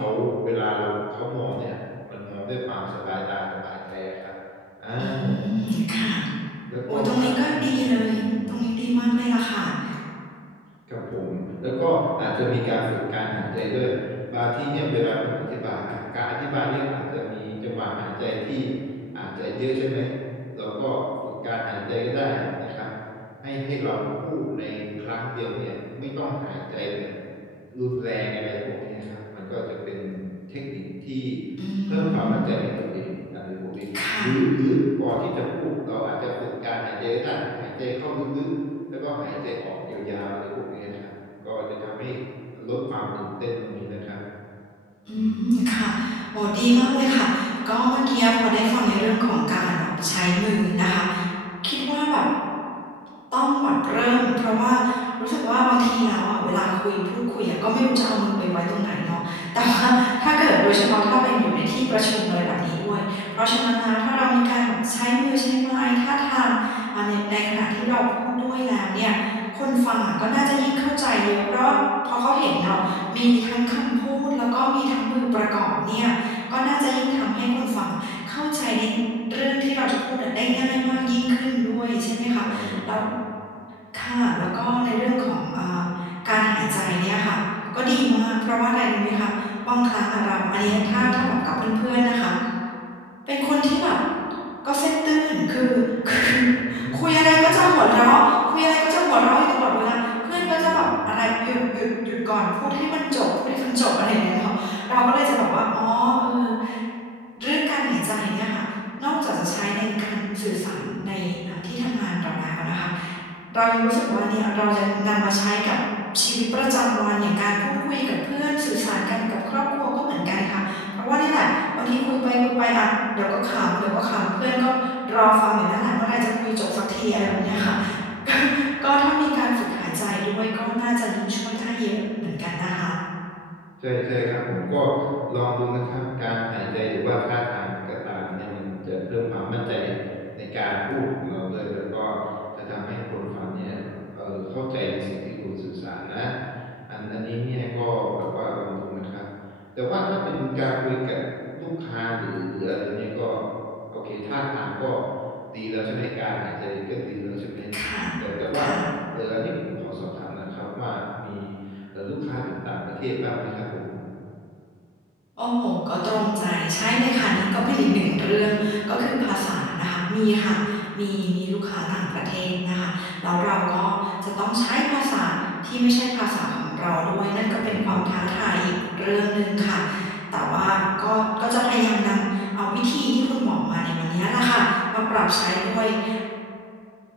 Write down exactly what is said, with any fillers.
เขาเวลาเราเขามองเนี่ยมันมองด้วยความสบายตาสบายใจอะครับอาอืมค่ะแล้วก็โอ้ตรงนี้ก็ดีเลยตรงนี้ดีมากเลยล่ะค่ะครับผมแล้วก็อาจจะมีการฝึกการหายใจด้วยบางทีเนี่ยเวลาผมอธิบายอะการอธิบายเนี่ยอาจจะมีจังหวะหายใจที่อาจจะเยอะใช่ไหมเราก็ฝึกการหายใจก็ได้นะครับให้ให้เราพูดในครั้งเดียวเนี่ยไม่ต้องหายใจแบบรุนแรงอะไรพวกนี้ครับมันก็จะเป็นเทคนิคที่อืเพิ่มความมั่นใจมในตัวเองอะไรพวกนี้หรือค่ะหรือก่อนที่จะพูดเราอาจจะฝึกการหายใจก็ได้หายใจเข้าลึกๆแล้วก็หายใจออกยาวๆอะไรพวกนี้นะครับก็จะทำให้ลดความตื่นเต้นตรงนี้นะครับอืมค่ะโอ้ดีมากเลยค่ะก็เมื่อกี้พอได้ฟังในเรื่องของการแบบใช้มือนะคะคิดว่าแบบ ต้องแบบเริ่มเพราะว่ารู้สึกว่าบางทีแล้วอะเวลาคุยพูดคุยอะก็ไม่รู้จะเอามือไปไว้ตรงไหนเนาะแต่ว่าถ้าเกิดโดยเฉพาะถ้าเป็นอยู่ในที่ประชุมอะไรแบบนี้ด้วยเพราะฉะนั้นแล้วถ้าเรามีการแบบใช้มือใช้ไม้ท่าทางอ่าในในขณะที่เราพูดด้วยแล้วเนี่ยคนฟังอะก็น่าจะยิ่งเข้าใจเยอะเพราะพอเขาเห็นเนาะมีทั้งคำพูดแล้วก็มีทั้งมือประกอบเนี่ยก็น่าจะยิ่งทำให้คนฟังเข้าใจในเรื่องที่เราจะพูดอะได้ง่ายมากยิ่งขึ้นด้วยใช่ไหมคะใช่แล้ว ค่ะแล้วก็ในเรื่องของอ่าการหายใจเนี่ยค่ะก็ดีมากเพราะว่าอะไรรู้ไหมคะบางครั้งอะเราอันนี้ถ้าถ้าแบบกับเพื่อนๆนะคะเป็นคนที่แบบก็เส้นตื้นคือคืออือฮึคุยอะไรก็จะหัวเราะคุยอะไรก็จะหัวเราะอยู่ตลอดเวลาเพื่อนก็จะแบบอะไรหยุดหยุดหยุดก่อนพูดให้มันจบพูดให้มันจบอะไรอย่างเงี้ยค่ะเราก็เลยจะแบบว่าอ๋อเออเรื่องการหายใจเนี่ยค่ะนอกจากจะใช้ในการสื่อสารในอ่าที่ทำงานเราแล้วนะคะ เรายังรู้สึกว่าเนี่ยเราจะนำมาใช้กับชีวิตประจำวันอย่างการพูดคุยกับเพื่อนสื่อสารกันกับครอบครัวก็เหมือนกันค่ะเพราะว่านี่แหละบางทีคุยไปคุยไปอะเดี๋ยวก็ขำเดี๋ยวก็ขำเพื่อนก็รอฟังอยู่นั่นแหละเมื่อไรจะคุยจบสักทีอะไรแบบเนี้ยค่ะก็ก็ถ้ามีการฝึกหายใจด้วยก็น่าจะยิ่งช่วยได้เยอะเหมือนกันนะคะใช่ใช่ครับผมก็ลองดูนะครับการหายใจหรือว่าท่าทางก็ตามเนี่ยมันจะเพิ่มความมั่นใจในการพูดของเราด้วยแล้วก็จะทำให้คนฟังเนี่ยเอ่อเข้าใจในสิ่งที่คุณสื่อสารนะอันอันนี้เนี่ยก็แบบว่าลองดูนะครับแต่ว่าถ้าเป็นการคุยกับลูกค้าหรือหรืออะไรเนี่ยก็โอเคท่าทางก็ดีแล้วใช่ไหมการหายใจก็ดีแล้วใช่ไหมค่ะแต่แต่ว่าค่ะ เอ่ออันนี้ผมขอสอบถามนะครับว่ามีเอ่อลูกค้าจากต่างประเทศบ้างไหมครับผม โอ้โฮก็ตรงใจใช่เลยค่ะนี่ก็เป็นอีกหนึ่งเรื่องก็คือภาษานะคะมีค่ะมีมีลูกค้าต่างประเทศนะคะแล้วเราก็จะต้องใช้ภาษาที่ไม่ใช่ภาษาของเราด้วยนั่นก็เป็นความท้าทายอีกเรื่องหนึ่งค่ะแต่ว่าก็ก็จะพยายามนำเอาวิธีที่คุณบอกมาในวันนี้แหละค่ะมาปรับใช้ด้วย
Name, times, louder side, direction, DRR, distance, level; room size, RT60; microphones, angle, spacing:
voice 1, 0.0-1.7 2.1-4.3 4.8-5.5 6.7-7.3 7.5-8.6 10.9-18.7 19.1-20.1 20.5-22.9 23.4-27.1 27.6-30.2 30.5-31.4 31.9-33.9 34.2-38.5 38.9-41.1 41.4-42.2 42.5-44.2 45.1-46.0 80.4-80.6 80.9-81.1 82.4-83.1 90.6-91.3 96.8-97.1 100.3-101.1 127.1-128.0 133.8-149.2 149.8-151.2 151.5-153.4 153.9-155.0 155.5-157.7 158.2-158.7 159.1-164.0 167.2-168.2 177.6-178.4, equal, 50° right, -8 dB, 0.8 m, -28 dB
voice 2, 5.0-6.2 6.9-10.0 31.6-32.4 33.9-34.3 45.1-51.3 51.6-52.2 53.3-71.8 72.0-79.0 79.2-83.1 83.9-92.3 93.3-93.9 94.6-106.9 107.4-113.2 113.5-115.8 116.1-122.9 123.1-133.0 157.7-158.1 158.5-158.9 165.4-186.2, equal, 30° left, -8 dB, 0.7 m, -22 dB
2.5 x 2.3 x 2.9 m, 2.2 s
head